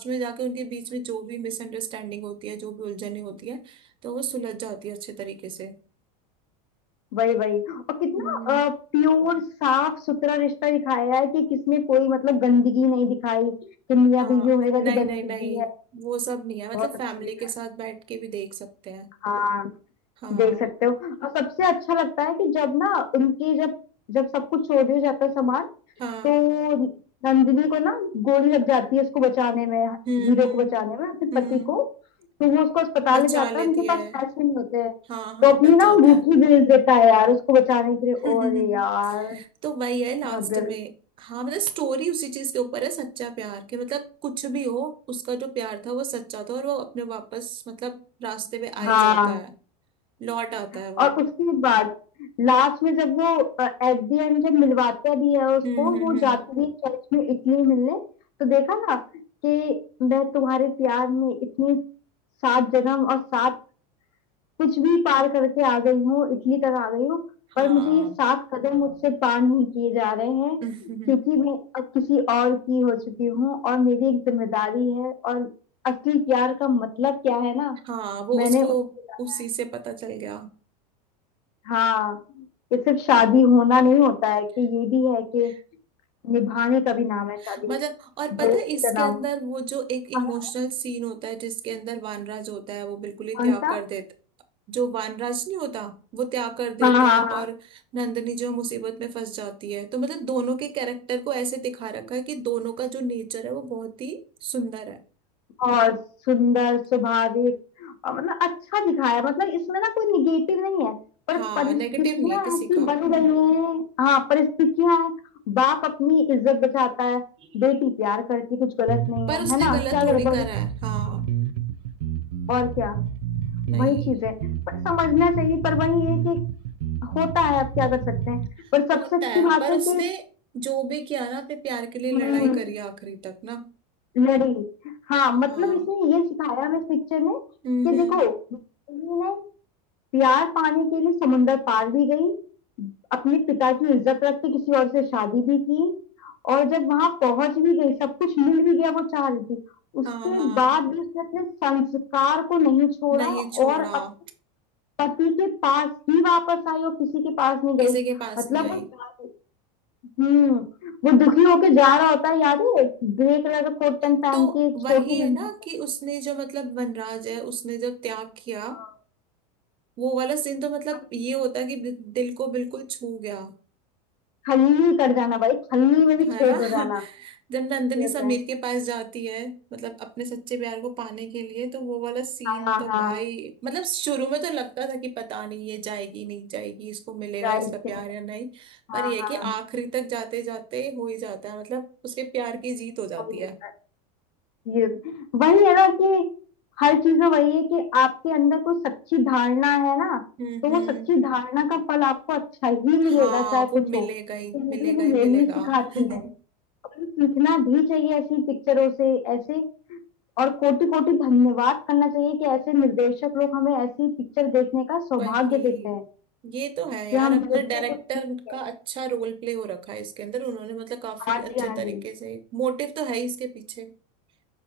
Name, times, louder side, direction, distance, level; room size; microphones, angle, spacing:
voice 1, 0.0-5.8 8.1-8.7 14.2-14.5 14.8-15.7 15.9-19.1 20.2-20.6 26.0-26.3 30.1-30.8 31.3-31.8 33.1-34.2 35.1-36.2 38.2-38.8 39.2-40.9 41.2-49.5 50.2-51.2 55.6-56.4 67.6-68.2 70.6-71.1 77.8-78.9 79.2-80.5 87.4-94.0 94.7-105.0 111.3-112.9 117.4-117.7 119.3-121.3 123.7-124.2 128.6-130.2 130.5-133.7 135.5-135.9 137.6-138.2 150.0-150.8 153.1-154.1 157.8-158.9 164.3-168.8 170.0-173.5 176.3-193.6 200.4-201.1 203.0-206.3 215.1-215.9 216.4-223.9, right 6 dB, 25° right, 0.6 m, -30 dB
voice 2, 7.1-13.5 13.9-15.7 16.7-16.9 19.2-19.7 20.3-23.7 24.1-25.7 26.2-26.9 27.2-30.0 30.2-31.8 32.4-34.9 35.4-39.4 40.3-40.7 48.8-49.4 51.0-58.0 58.4-59.0 59.4-61.8 62.4-63.5 64.6-67.2 67.6-70.6 71.1-75.5 75.8-77.8 78.3-78.7 81.7-82.4 82.7-85.5 86.2-87.7 88.3-89.2 93.3-93.8 96.8-97.4 105.6-106.0 106.3-111.0 111.3-115.1 115.5-117.3 117.5-120.5 122.5-123.0 123.7-124.4 124.7-126.4 127.0-128.4 128.7-130.0 132.1-132.7 134.1-134.6 135.1-137.4 137.8-138.3 138.9-139.4 140.1-142.4 142.8-146.0 146.2-149.6 149.9-154.0 155.0-158.0 158.5-159.3 160.2-165.5 168.7-168.9 174.4-177.0 178.0-178.3 182.5-183.2 187.4-188.0 188.9-189.5 193.3-193.7 194.7-196.3 196.8-200.2 200.6-203.7 203.9-204.0 204.5-206.2 206.9-209.6 209.9-210.0 210.4-214.1 214.4-216.0 217.1-217.8 221.3-222.0, left 7 dB, 70° left, 1.0 m, -21 dB
sound 1, 118.9-128.5, right 11 dB, 75° right, 0.9 m, -28 dB
7.0 x 4.5 x 3.0 m
supercardioid pair, 160°, 20 cm